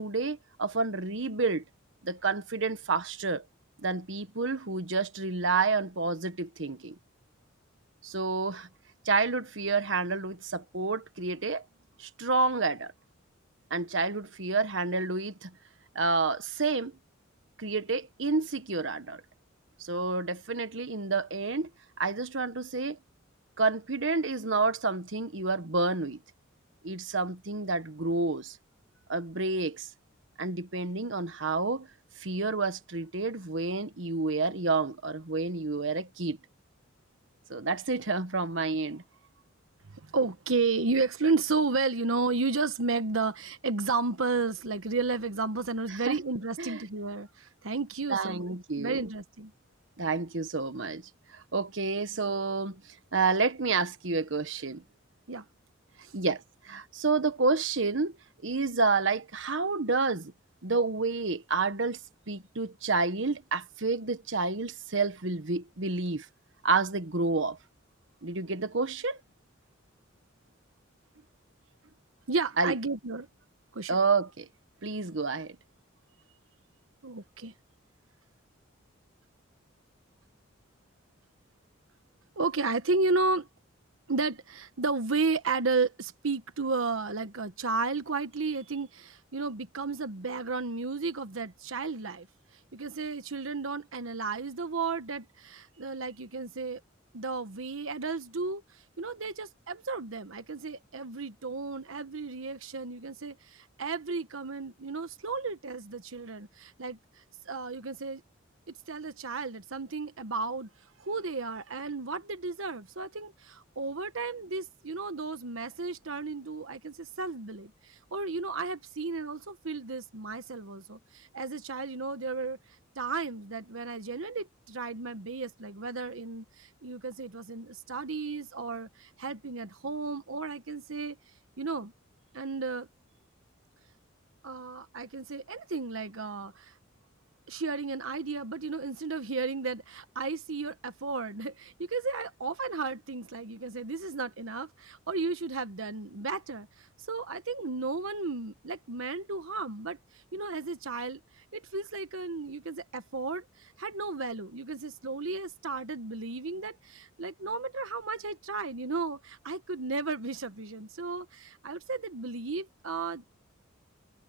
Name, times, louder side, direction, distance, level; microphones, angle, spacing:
voice 1, 0.0-1.6 2.0-3.4 3.8-6.9 8.0-8.7 9.0-11.6 12.0-12.9 13.7-15.5 15.9-16.9 17.6-19.2 19.8-21.7 22.0-23.0 23.6-26.2 26.8-28.6 29.1-29.9 30.4-31.9 32.2-36.4 37.5-39.0 46.1-46.2 46.6-46.8 48.1-49.0 50.0-51.0 51.3-52.8 53.1-54.8 56.1-58.2 58.4-60.3 60.6-62.0 62.3-66.3 66.6-67.6 68.2-69.2 72.6-72.7 73.9-74.5 74.8-75.6, right 3 dB, 65° right, 1.3 m, -29 dB
voice 2, 39.9-49.5 55.3-55.4 56.0-56.1 72.3-73.3 73.7-74.0 77.0-77.5 82.4-83.5 84.1-92.3 92.5-96.8 97.1-108.2 108.9-110.7 111.0-122.6 123.0-131.2 131.6-131.9 132.3-132.9 134.4-136.7 137.5-163.4, right 4 dB, 90° right, 1.1 m, -33 dB
head